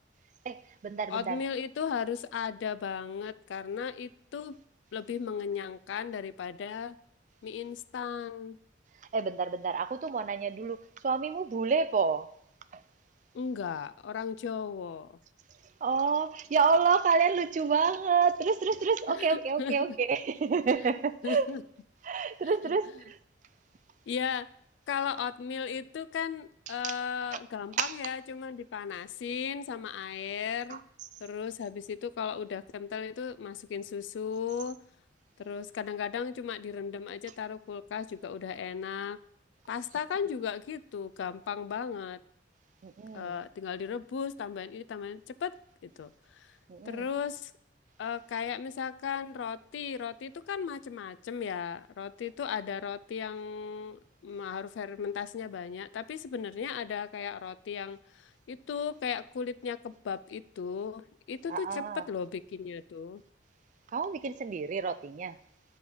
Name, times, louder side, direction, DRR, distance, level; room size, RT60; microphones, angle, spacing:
voice 1, 0.4-1.4 9.1-12.3 12.7-12.8 15.8-21.5 22.0-23.2 26.7-27.0 27.3-27.4 27.7-28.0 30.7-30.8 42.8-43.4 46.7-47.1 61.5-62.1 63.9-65.4, right 5 dB, 40° right, 13 dB, 0.3 m, -29 dB
voice 2, 1.1-4.6 4.9-7.0 7.4-8.6 13.3-15.2 19.2-20.0 21.2-21.6 24.1-24.5 24.9-30.8 31.2-34.8 35.4-39.2 39.7-42.2 43.1-45.6 45.8-46.5 46.9-47.5 48.0-63.2, left 7 dB, 75° left, 16 dB, 0.3 m, -36 dB
9.4 x 3.2 x 5.3 m, 0.71 s
head